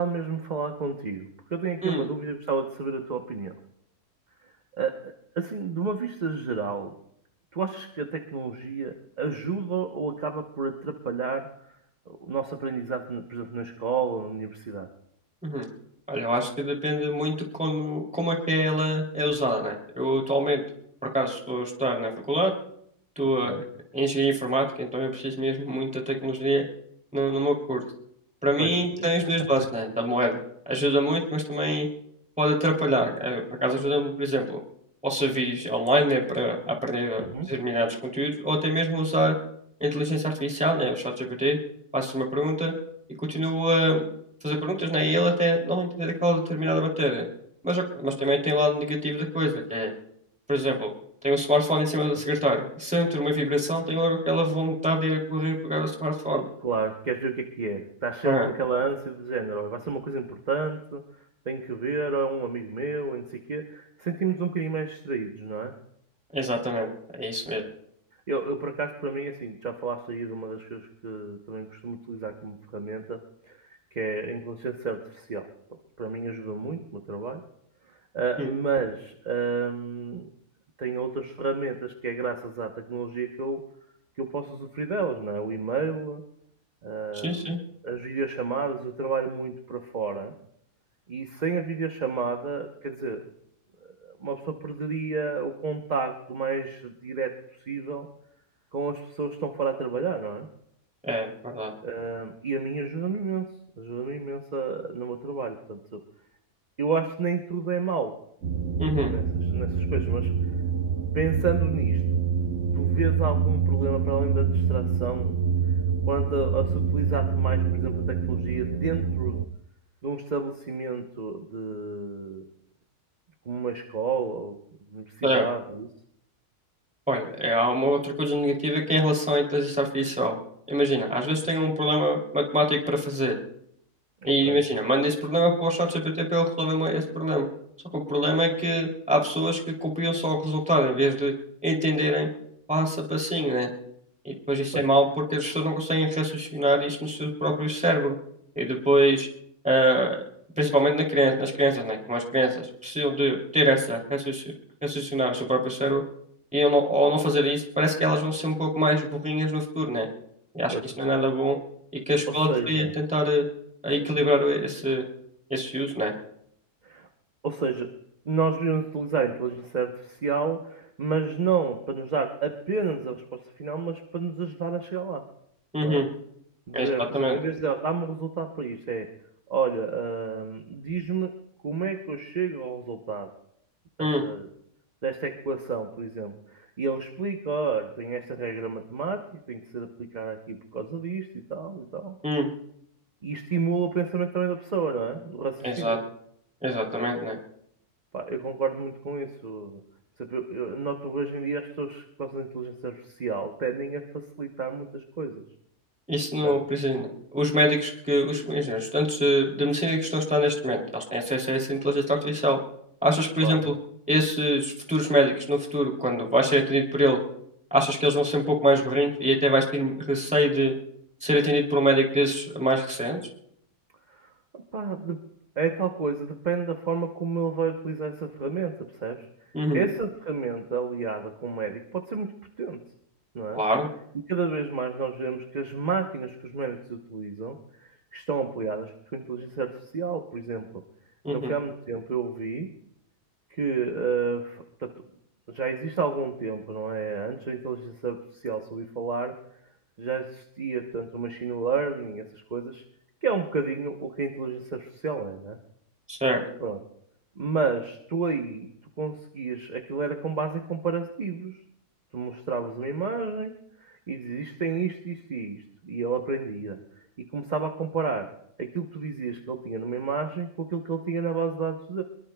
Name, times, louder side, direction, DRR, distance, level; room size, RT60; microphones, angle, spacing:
voice 1, 0.0-3.6 4.8-6.9 7.5-11.7 12.1-14.9 23.2-23.6 28.6-29.5 37.2-37.5 52.1-52.2 56.3-61.0 61.5-65.7 67.6-67.7 68.3-73.2 73.5-75.4 76.0-77.4 78.1-80.3 80.8-83.6 84.2-86.2 86.8-90.3 91.1-93.2 93.8-97.3 97.7-98.1 98.7-100.5 101.8-103.5 103.8-106.0 106.8-108.1 109.1-109.2 109.5-110.3 111.1-112.0 112.7-115.3 116.0-119.4 120.0-122.4 123.5-124.6 124.9-125.9 134.2-134.7 144.7-144.9 160.7-160.8 162.3-162.9 166.8-167.1 167.4-167.9 168.2-175.2 175.8-176.0 176.7-179.1 179.5-181.3 181.6-183.3 184.0-184.5 185.0-192.2 193.2-196.0 198.1-199.8 200.2-205.5 206.4-206.6 213.4-213.7 224.1-225.2 225.6-229.3 229.7-232.3 232.6-232.8 233.3-233.6 234.3-240.8 241.3-242.7 243.5-244.9 245.5-249.3 250.0-252.2 252.5-252.8 253.2-255.6 256.6-256.8 257.4-258.7 259.0-261.6 262.1-263.5 263.8-266.8 267.3-268.3 268.6-272.0, right 5 dB, 35° right, 4 dB, 0.8 m, -30 dB
voice 2, 16.1-20.6 21.0-22.5 23.2-23.6 23.9-26.6 27.1-27.8 28.4-30.4 30.7-31.9 32.4-34.6 35.0-39.3 39.8-41.6 41.9-42.7 43.3-44.0 44.4-47.2 47.6-49.9 50.5-50.9 51.2-56.4 58.2-58.5 66.3-66.9 67.2-67.6 78.4-78.5 87.2-87.6 101.0-101.7 108.8-109.1 125.2-125.5 127.1-130.4 130.7-133.3 134.2-137.5 137.9-141.3 141.6-142.3 142.7-143.7 144.2-148.1 148.6-149.3 149.6-150.2 150.6-154.4 154.8-156.0 156.5-160.1 160.5-161.6 161.9-163.5 163.8-165.0 165.5-166.1 175.7-176.1 176.7-177.4 184.0-184.2 192.2-192.5 195.6-196.0 196.6-197.4 206.1-207.1 207.3-212.6 213.0-213.7 214.1-217.2 217.7-220.7 221.2-223.2 229.5-229.8 233.5-233.9 241.2-241.5 256.1-256.4, equal, 5° right, -1 dB, 2.8 m, -24 dB
sound 1, 108.4-119.5, right 7 dB, 55° right, 1.1 m, -26 dB
24.5 x 22.0 x 2.2 m, 0.70 s
omnidirectional pair, 1.6 m